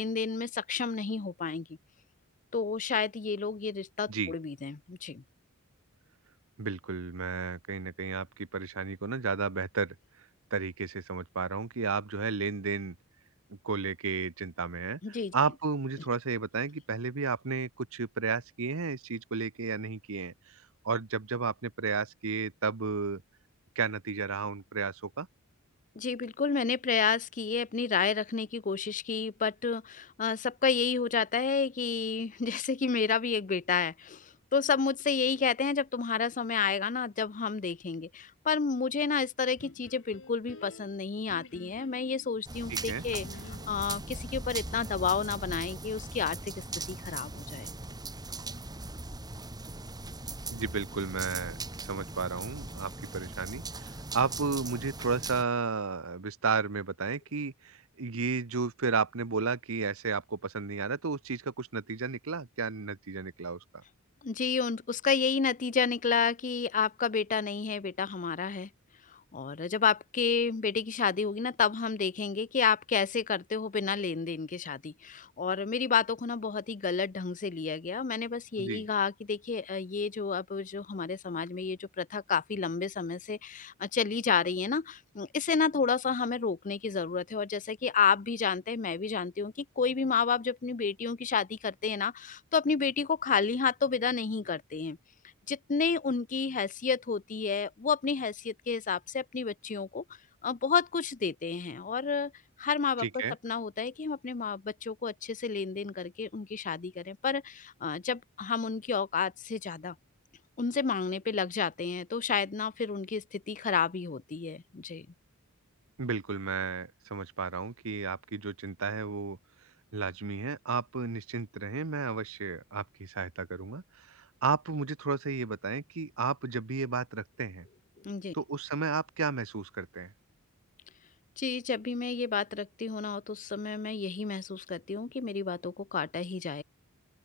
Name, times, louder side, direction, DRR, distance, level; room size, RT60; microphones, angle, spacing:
voice 1, 0.0-1.7 2.5-5.2 15.0-15.3 26.0-46.5 46.9-47.7 64.2-68.7 69.1-95.0 95.5-100.0 100.4-102.3 102.6-103.0 103.4-109.9 110.6-115.1 128.0-128.3 131.4-136.6, left 5 dB, 35° left, 0.6 m, -30 dB
voice 2, 6.6-9.9 10.5-12.9 13.6-20.3 20.8-23.2 23.8-25.3 42.7-43.0 50.5-63.6 78.6-78.8 103.0-103.3 116.0-119.4 119.9-127.7 128.3-130.1, right 5 dB, 65° right, 1.1 m, -33 dB
sound 1, 39.6-42.3 43.2-45.2, left 2 dB, 60° left, 4.2 m, -51 dB
sound 2, 42.5-55.4, right 2 dB, 20° right, 4.0 m, -40 dB
open air
head